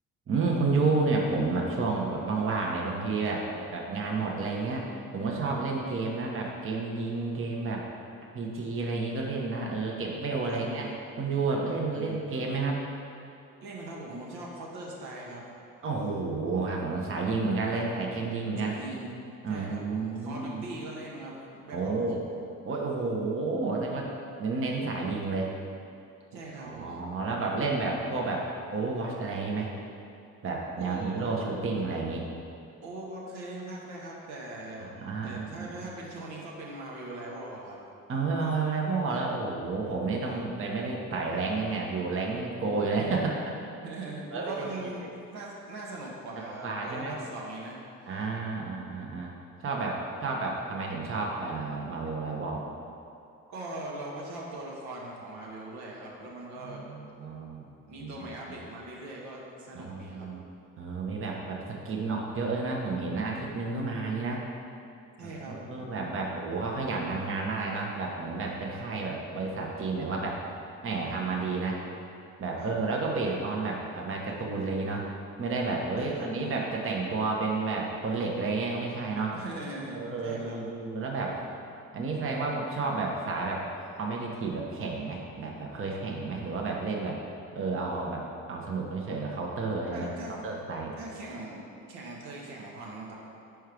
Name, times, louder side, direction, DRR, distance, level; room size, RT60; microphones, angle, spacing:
voice 1, 0.3-4.8 5.1-7.8 8.3-10.8 11.2-12.8 15.8-18.8 19.4-20.6 21.7-22.2 22.6-24.1 24.4-25.5 26.6-28.5 28.7-29.7 30.4-32.2 34.8-35.8 38.1-43.7 44.3-44.8 46.4-47.2 48.1-49.3 49.6-52.7 56.6-57.7 58.0-58.6 59.7-60.4 60.8-64.4 65.2-70.4 70.8-71.8 72.4-75.1 75.4-79.3 79.9-81.4 81.9-83.7 84.0-87.2 87.5-88.2 88.5-90.1 90.4-90.9, right 3 dB, 30° right, -1 dB, 0.9 m, -31 dB
voice 2, 10.5-11.0 11.9-12.2 13.6-15.5 18.6-22.2 26.3-27.0 30.8-31.4 32.8-34.9 35.2-37.8 43.8-47.8 53.5-56.8 57.9-60.3 65.2-65.6 72.6-72.7 76.0-76.6 79.3-80.6 89.9-90.4 91.0-91.6 91.9-93.2, right 2 dB, 65° right, -3 dB, 1.1 m, -41 dB
4.7 x 4.5 x 4.8 m, 2.6 s
figure-of-eight pair, 45°, 43 cm